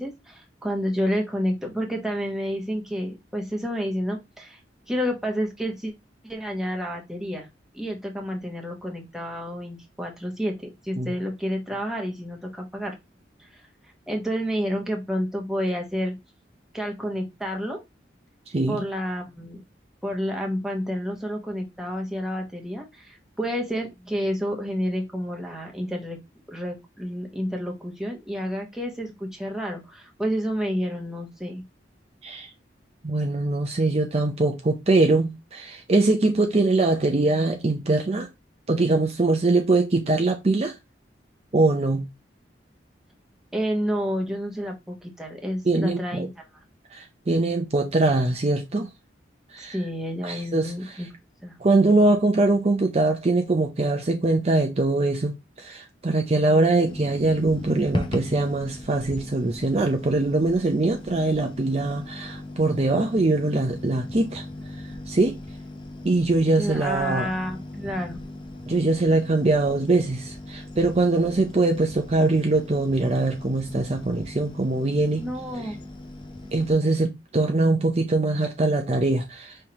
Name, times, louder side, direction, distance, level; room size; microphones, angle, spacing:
voice 1, 0.0-4.6 4.9-5.9 6.2-7.5 7.7-12.9 13.4-13.6 14.1-16.1 16.7-17.8 18.7-19.6 20.0-26.2 26.5-31.6 43.5-46.5 49.7-51.1 51.4-51.5 66.6-68.2 75.2-75.8, equal, 5° right, 1.1 m, -29 dB
voice 2, 33.0-38.3 38.7-40.7 41.5-42.1 45.6-46.3 46.9-48.9 49.5-49.7 50.2-51.0 51.6-64.5 65.1-65.3 66.0-67.3 68.7-75.2 76.5-79.6, right 2 dB, 35° right, 0.6 m, -22 dB
sound 1, 56.9-76.8, left 1 dB, 25° left, 0.7 m, -38 dB
5.5 x 3.3 x 2.8 m
head